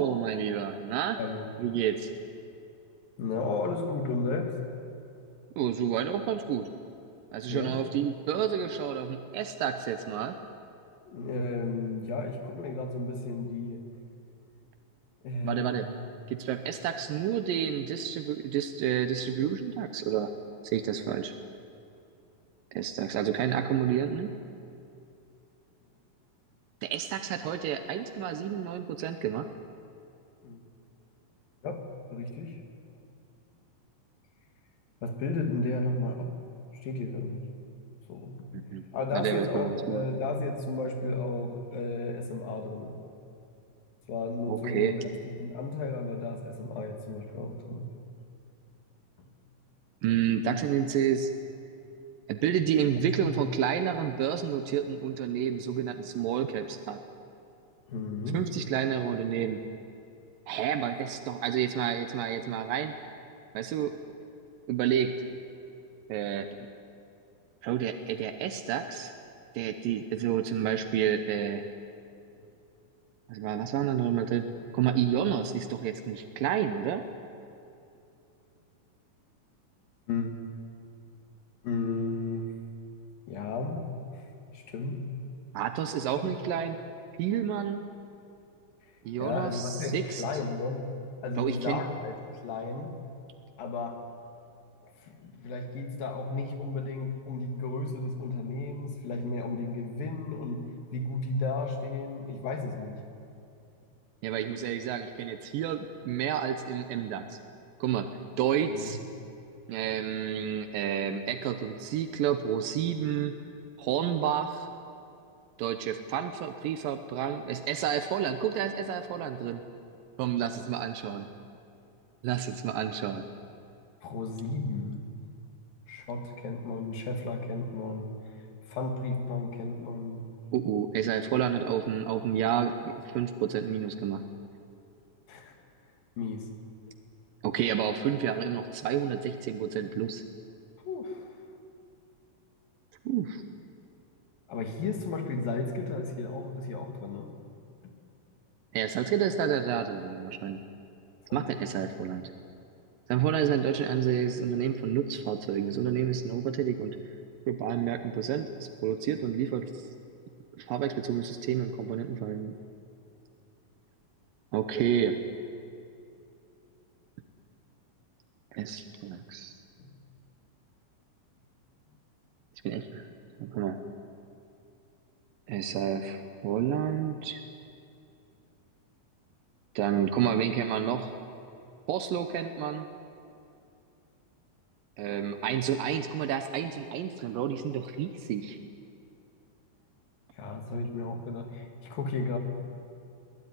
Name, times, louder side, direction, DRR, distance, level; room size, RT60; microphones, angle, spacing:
voice 1, 0.0-1.2 1.6-2.1 5.6-6.7 7.3-10.4 15.4-15.9 16.3-20.3 20.6-21.3 22.7-24.3 26.8-29.5 38.5-38.8 39.1-40.0 44.5-45.0 50.0-51.3 52.3-57.0 58.3-59.6 60.5-62.9 63.5-64.0 64.7-65.2 66.1-66.5 67.6-69.1 69.5-71.6 73.3-74.5 74.7-77.0 85.5-86.8 87.2-87.8 89.1-90.2 91.4-91.9 104.2-107.4 107.8-109.0 109.7-113.4 113.8-114.7 115.6-119.6 120.2-121.3 122.2-123.3 130.5-134.2 137.4-140.2 143.1-143.4 148.7-150.6 151.3-152.3 153.1-157.0 157.5-159.9 160.6-162.6 164.5-165.2 168.5-169.5 172.6-173.1 173.4-173.8 175.5-177.4 179.8-181.1 181.9-182.9 185.0-188.6, right 9 dB, 85° right, 8 dB, 2.7 m, -30 dB
voice 2, 1.2-1.5 3.2-4.5 7.5-7.8 11.1-13.8 15.2-16.0 30.4-30.6 31.6-31.8 32.1-32.6 35.0-36.3 36.7-37.5 38.1-38.5 38.9-43.0 44.1-47.9 49.2-49.3 53.0-53.3 57.9-58.4 80.1-80.3 81.6-82.5 83.3-85.0 86.2-86.4 89.2-90.9 91.2-92.2 92.4-92.9 93.6-94.0 94.8-100.6 100.9-103.0 108.7-108.9 124.0-125.1 125.9-128.1 128.7-130.3 135.3-135.6 136.2-136.5 140.9-141.3 144.5-147.3 151.3-151.5 169.8-169.9 190.3-192.4, left 3 dB, 85° left, 5 dB, 3.9 m, -33 dB
22.5 x 18.5 x 9.7 m, 2.6 s
omnidirectional pair, 3.9 m